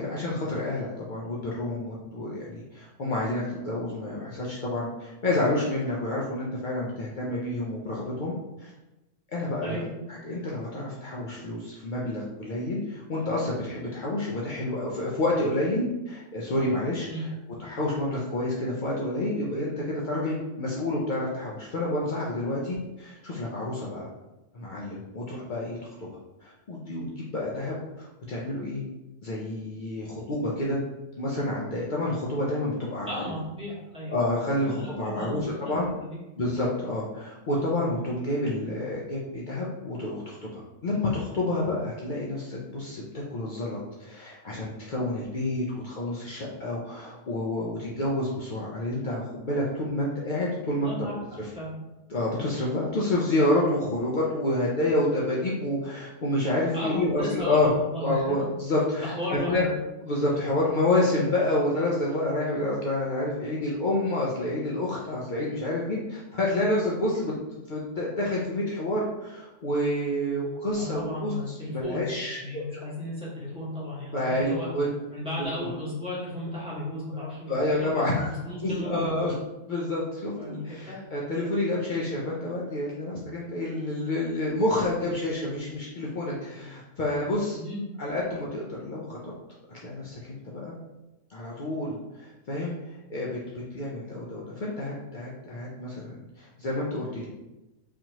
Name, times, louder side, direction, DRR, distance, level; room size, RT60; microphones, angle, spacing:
voice 1, 0.0-8.3 8.6-8.7 9.3-9.8 10.1-17.3 17.6-24.1 24.5-26.1 26.4-28.8 29.2-30.8 31.2-33.2 34.1-35.9 36.4-50.9 51.4-51.5 52.1-57.7 58.0-59.7 60.0-67.3 67.7-72.6 74.1-74.9 75.6-75.7 77.5-78.4 78.6-79.3 79.7-87.6 88.0-89.3 89.7-90.7 91.3-97.3, left 1 dB, 70° left, -5 dB, 0.4 m, -29 dB
voice 2, 33.1-34.1 34.6-36.2 50.8-51.2 51.5-51.7 56.7-58.4 59.0-59.7 70.8-74.7 75.1-79.2 80.4-81.0 87.5-87.8, left 1 dB, 5° right, -9 dB, 1.3 m, -35 dB
4.0 x 3.0 x 2.8 m, 1.0 s
omnidirectional pair, 1.6 m